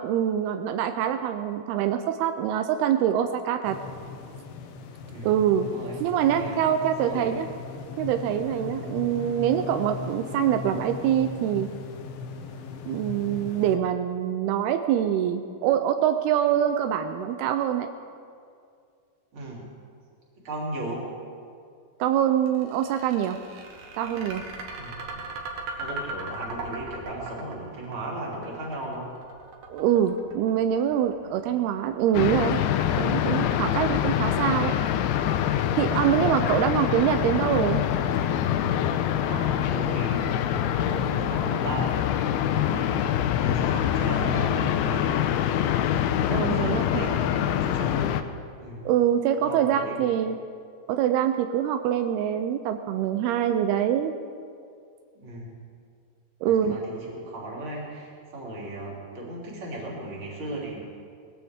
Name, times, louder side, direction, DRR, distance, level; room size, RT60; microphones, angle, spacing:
voice 1, 0.0-3.8 5.2-5.7 6.0-7.5 8.0-11.7 12.9-17.9 22.0-23.4 24.0-24.4 29.7-32.6 33.0-34.7 35.8-37.8 46.3-47.2 48.9-50.4 50.9-54.1 56.4-56.8, right 10 dB, 85° right, 7 dB, 2.6 m, -24 dB
sound 1, 3.6-13.8, left 4 dB, 75° left, 2.6 m, -38 dB
voice 2, 5.1-6.0 6.3-6.6 7.0-7.3 19.3-19.6 20.4-21.0 24.8-25.2 25.8-29.1 33.9-34.2 36.0-36.3 36.6-37.1 39.2-41.9 42.7-43.1 43.4-45.3 46.3-48.2 48.6-48.9 49.4-50.1 55.1-55.6 56.4-60.8, right 1 dB, 35° right, -4 dB, 3.4 m, -36 dB
sound 2, 22.5-38.6, right 3 dB, 65° right, 2.9 m, -40 dB
sound 3, 32.1-48.2, left 10 dB, 90° left, 2.6 m, -25 dB
20.0 x 15.0 x 3.6 m, 2.3 s
omnidirectional pair, 4.5 m